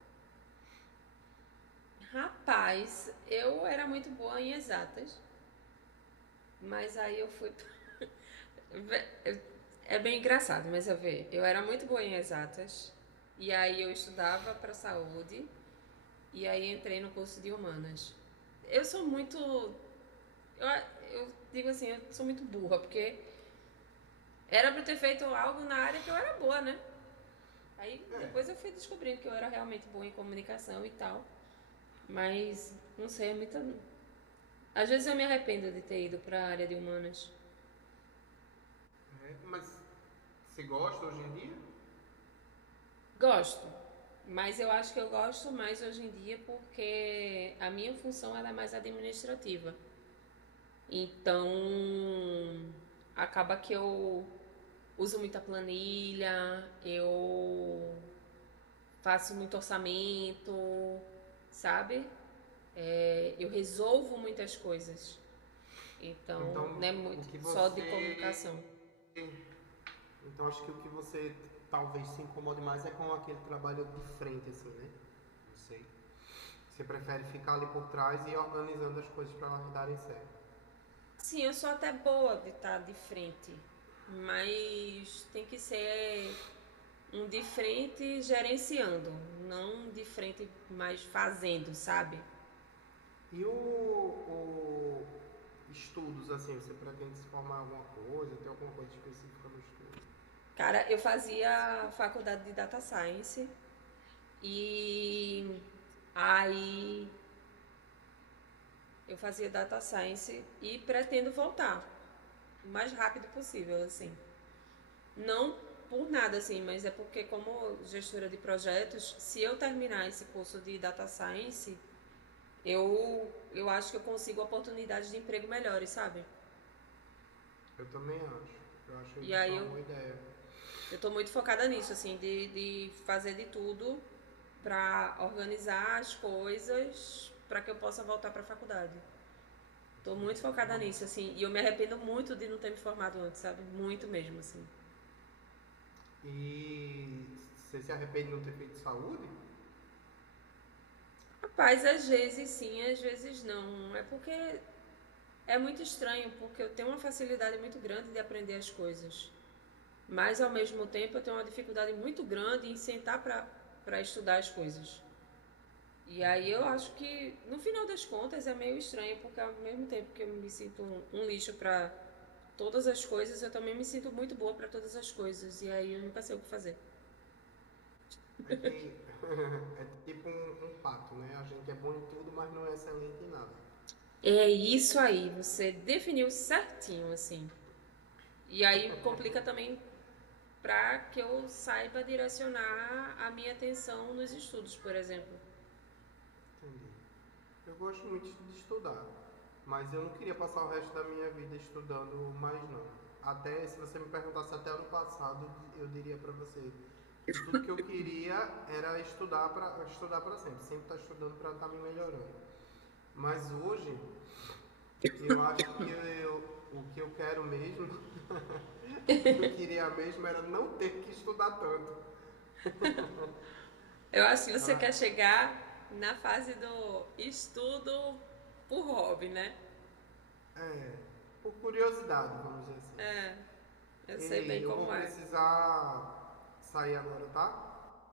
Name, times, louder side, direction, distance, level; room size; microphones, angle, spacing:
voice 1, 2.0-5.2 6.6-9.4 9.8-12.9 13.4-15.5 16.3-18.1 18.6-19.8 20.6-23.2 24.5-26.8 27.8-31.3 32.1-33.9 34.8-37.3 43.2-43.8 44.2-49.8 50.9-52.8 53.2-54.3 55.0-58.1 59.0-61.0 61.6-62.1 62.8-65.2 66.0-67.2 67.5-68.6 81.2-83.6 84.1-86.4 87.1-92.2 100.6-103.5 104.4-105.6 106.2-107.1 109.1-111.9 112.6-114.2 115.2-115.6 115.9-121.8 122.6-126.3 129.2-129.8 130.9-134.0 134.6-139.0 140.0-144.7 151.4-154.6 155.5-159.3 160.1-163.5 163.9-165.0 166.1-172.0 172.6-176.8 178.5-178.8 184.2-187.5 188.5-190.0 190.6-195.4 207.3-207.7 208.0-208.1 215.0-215.9 219.1-219.6 222.6-223.1 223.5-223.7 224.1-228.2 228.7-229.6 233.0-233.4 234.1-235.1, right 8 dB, 85° right, 0.3 m, -35 dB
voice 2, 39.2-39.6 40.6-41.5 66.4-66.8 67.2-68.4 69.2-69.3 70.4-70.6 70.9-71.3 71.7-73.9 74.2-74.4 75.7-75.8 76.9-80.2 86.2-86.5 87.4-87.5 93.3-95.0 96.0-96.6 97.0-98.9 127.9-128.4 128.9-130.1 130.7-130.9 131.8-131.9 140.7-140.8 146.2-147.3 147.7-149.2 166.2-166.3 178.7-178.9 179.2-183.5 189.1-189.2 196.6-196.7 197.8-198.2 198.7-199.0 199.7-201.5 201.9-202.9 203.2-203.7 203.9-205.4 205.8-206.7 207.7-210.8 211.2-212.2 213.2-214.0 214.4-214.5 215.2-215.6 215.8-216.4 216.7-218.0 218.3-219.0 219.4-221.8 222.8-223.3 224.6-224.8 230.6-230.9 231.6-232.8 234.2-236.0 236.7-237.5, right 4 dB, 65° right, 0.9 m, -39 dB
17.5 x 7.9 x 9.8 m
head